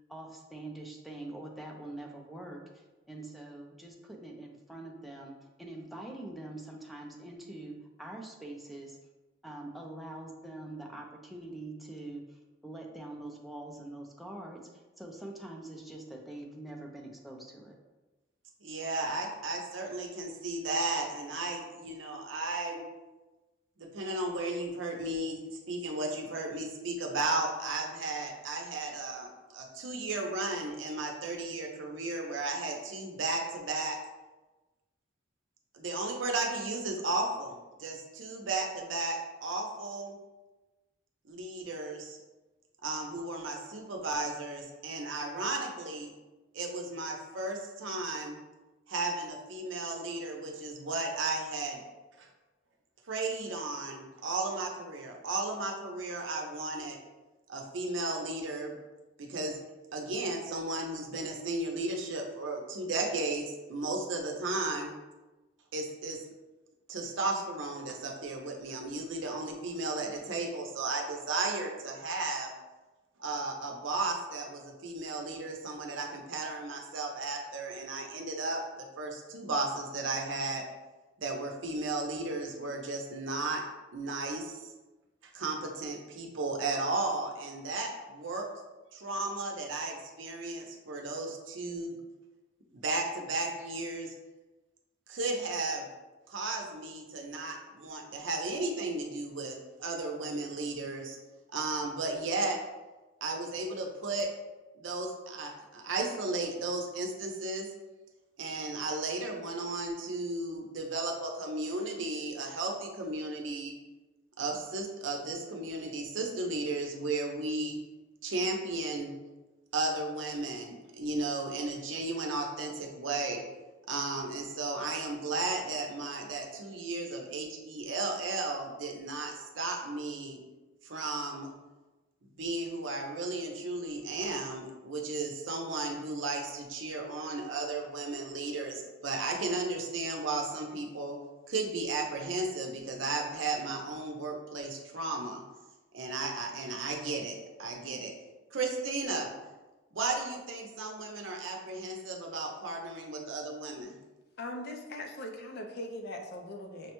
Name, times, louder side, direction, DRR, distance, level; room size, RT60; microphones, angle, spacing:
voice 1, 0.1-9.0 9.4-14.7 15.0-17.8, right 2 dB, ahead, -1 dB, 0.5 m, -44 dB
voice 2, 18.6-22.8 23.8-25.4 25.7-34.0 35.7-40.2 41.2-42.2 42.8-46.1 46.5-48.4 48.9-51.8 52.2-52.3 53.1-57.0 57.5-58.7 59.2-59.6 59.9-64.9 65.7-66.2 66.9-72.5 73.2-78.6 79.0-80.6 81.2-83.6 83.9-84.6 85.2-88.5 88.9-92.0 92.7-94.1 95.1-95.9 96.3-101.2 101.5-102.6 103.2-104.3 104.8-107.7 108.4-113.8 114.4-117.8 118.2-119.1 119.7-123.4 123.9-130.4 130.8-131.5 132.3-141.2 141.5-145.4 145.9-147.3 147.6-148.1 148.5-149.3 149.9-153.9, right 2 dB, 75° right, 2 dB, 0.7 m, -34 dB
voice 3, 154.4-156.9, left 1 dB, 55° left, 3 dB, 0.5 m, -40 dB
6.1 x 2.2 x 3.0 m, 1.1 s
head